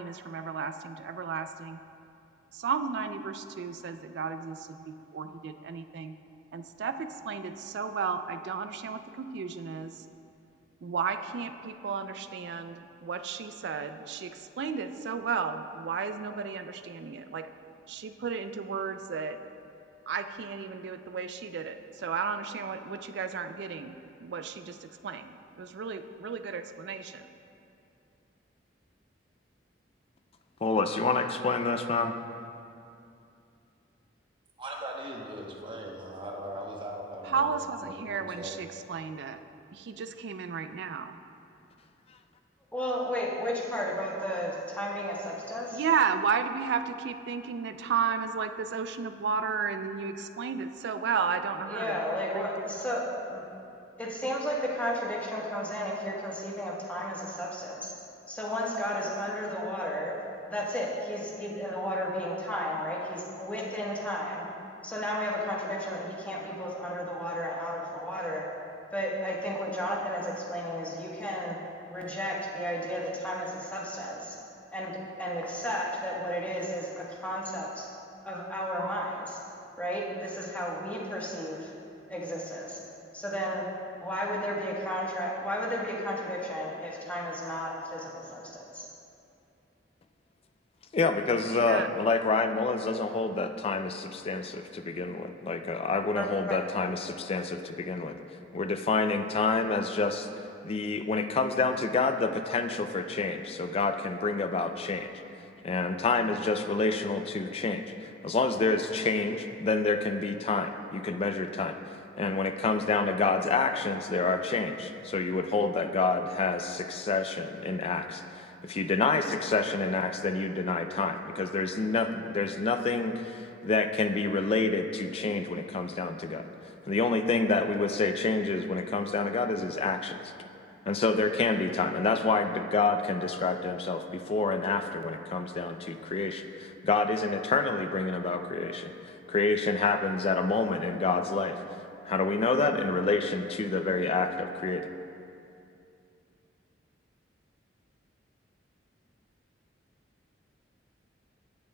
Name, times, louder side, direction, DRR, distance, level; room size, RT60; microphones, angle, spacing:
voice 1, 0.0-1.8 2.5-6.1 6.5-9.9 10.8-17.5 17.9-19.4 20.1-24.0 24.2-25.3 25.6-27.3 37.2-39.4 39.7-41.2 45.7-52.0 52.3-52.7 91.5-91.9, right 6 dB, 65° right, 9 dB, 0.4 m, -33 dB
voice 2, 30.6-32.1 90.9-98.2 98.5-105.1 105.6-111.8 112.2-126.5 126.9-130.3 130.9-141.6 142.0-144.9, left 3 dB, 35° left, 8 dB, 0.4 m, -28 dB
voice 3, 34.6-38.6, right 1 dB, 30° right, 0 dB, 0.9 m, -40 dB
voice 4, 42.7-45.8 51.7-53.4 54.0-57.9 58.3-60.1 60.5-64.5 64.8-68.4 68.9-71.6 71.9-74.3 74.7-77.8 78.2-79.4 79.8-81.7 82.1-82.8 83.1-83.6 84.0-88.9 96.1-96.6, equal, 10° left, -4 dB, 1.2 m, -33 dB
16.5 x 6.9 x 2.2 m, 2.6 s
head